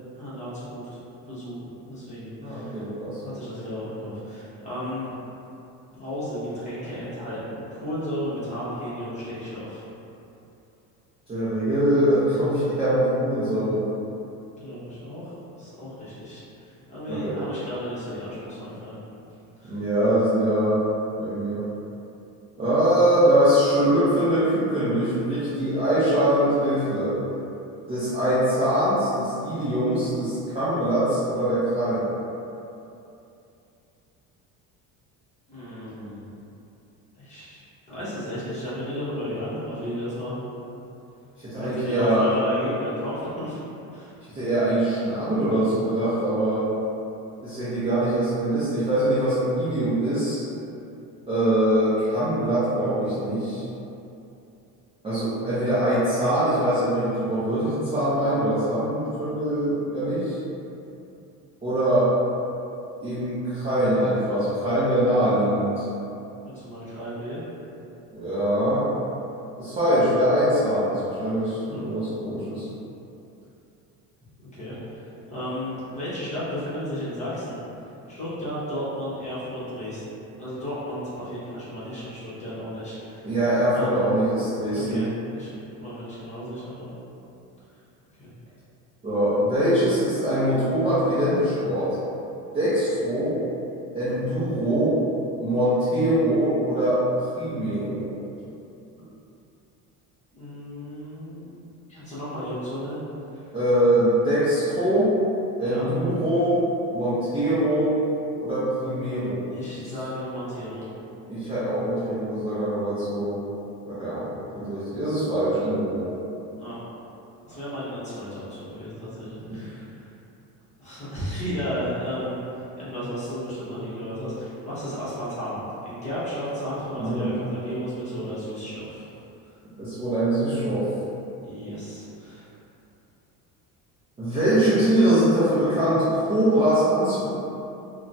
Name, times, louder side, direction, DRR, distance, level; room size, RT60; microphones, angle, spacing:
voice 1, 0.2-0.9 1.3-2.8 3.2-5.1 5.9-9.8 14.6-19.0 19.6-19.8 35.5-36.3 37.2-37.6 37.9-40.4 41.6-43.6 43.9-44.1 66.4-67.5 71.7-71.8 74.5-77.6 78.1-80.0 80.4-83.3 83.7-84.1 84.7-86.9 88.2-88.3 100.3-101.5 101.9-103.0 103.3-103.4 105.6-105.9 109.5-110.9 116.6-116.8 117.4-120.1 120.8-129.1 131.4-132.5, equal, 20° left, -11 dB, 0.9 m, -34 dB
voice 2, 2.4-3.2 11.3-13.8 17.1-17.3 19.7-20.8 21.2-21.6 22.6-27.2 27.9-32.1 41.4-42.3 44.3-46.7 47.4-50.4 51.3-53.6 55.0-60.4 61.6-62.1 63.0-65.8 68.1-68.8 69.6-72.7 83.2-85.0 89.0-91.9 92.5-93.4 93.9-95.0 95.4-98.1 103.5-105.1 105.6-106.6 106.9-108.0 108.4-109.4 109.8-109.9 111.3-113.4 113.8-116.1 119.5-119.6 127.0-127.4 129.8-130.8 134.2-137.2, right 1 dB, 15° right, -14 dB, 0.5 m, -23 dB
2.9 x 2.2 x 2.5 m, 2.8 s
cardioid pair, 165°, 34 cm